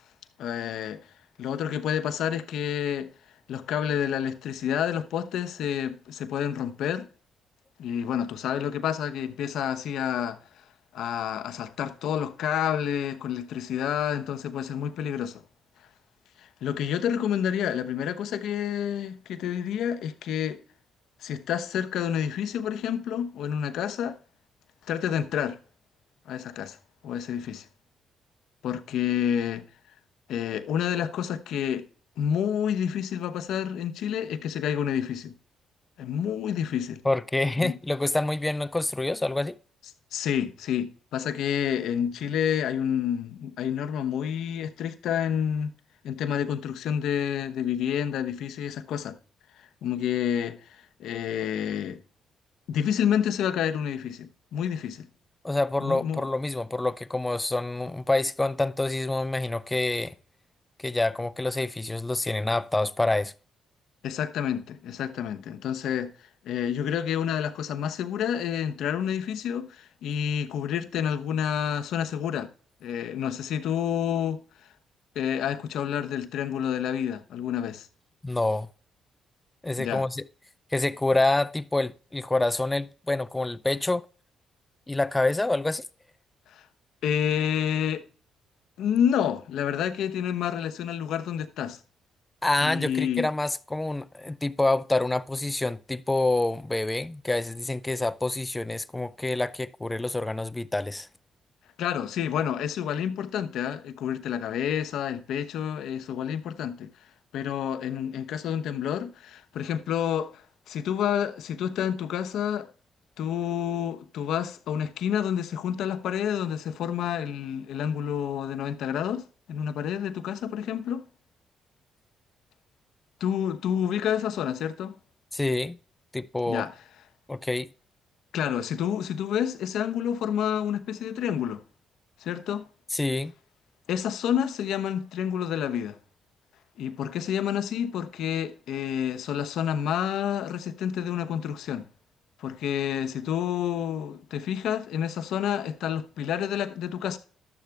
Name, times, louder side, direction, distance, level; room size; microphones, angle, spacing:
voice 1, 0.4-1.0 1.4-3.1 3.5-7.1 7.8-10.4 10.9-15.4 16.4-20.6 21.2-24.2 24.9-25.6 26.3-26.8 27.0-27.7 28.6-29.7 30.3-31.9 32.2-35.3 36.0-37.0 37.6-37.7 40.1-45.7 46.0-49.2 49.6-52.0 52.7-55.1 55.8-56.2 64.0-66.1 66.4-72.5 72.8-74.4 75.1-77.9 79.8-80.1 86.5-86.6 87.0-88.0 88.8-91.8 92.6-93.3 101.8-106.9 107.3-110.4 110.7-112.7 113.2-121.0 123.2-124.9 126.5-126.7 128.3-131.6 132.2-132.7 133.9-136.0 136.8-141.9 142.4-147.2, left 9 dB, 80° left, 0.9 m, -29 dB
voice 2, 37.0-39.6 55.4-60.1 60.8-63.3 78.2-78.7 79.6-80.3 80.7-84.0 84.9-85.8 92.4-101.1 125.3-125.8 126.1-126.7 127.3-127.7 132.9-133.3, left 2 dB, 15° left, 0.5 m, -27 dB
12.0 x 7.8 x 3.5 m
cardioid pair, 90°, 0 cm